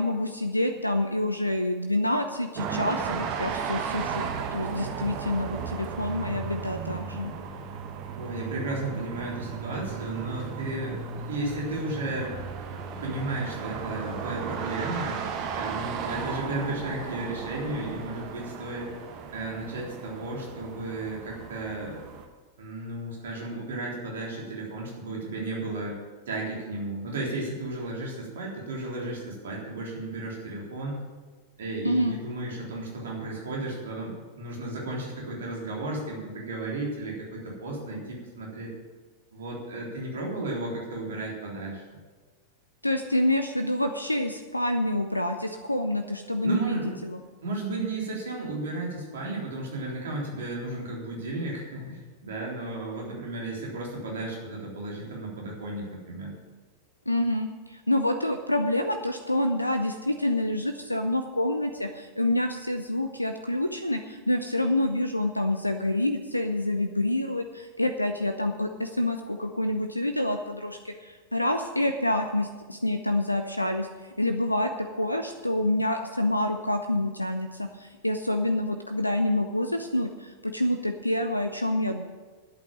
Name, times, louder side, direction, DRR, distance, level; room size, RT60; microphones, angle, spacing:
voice 1, 0.0-7.3 31.8-32.2 42.8-47.2 57.1-82.1, left 1 dB, 85° left, 7 dB, 0.6 m, -27 dB
sound 1, 2.6-22.2, right 6 dB, 40° right, 1.2 m, -35 dB
voice 2, 8.2-12.4 13.0-15.2 15.5-18.9 19.3-22.0 22.6-26.0 26.3-31.0 31.6-38.7 39.3-41.8 46.4-47.0 47.4-56.3, right 2 dB, 60° right, -3 dB, 3.6 m, -34 dB
10.5 x 8.5 x 7.6 m, 1.4 s
figure-of-eight pair, 90°, 0 cm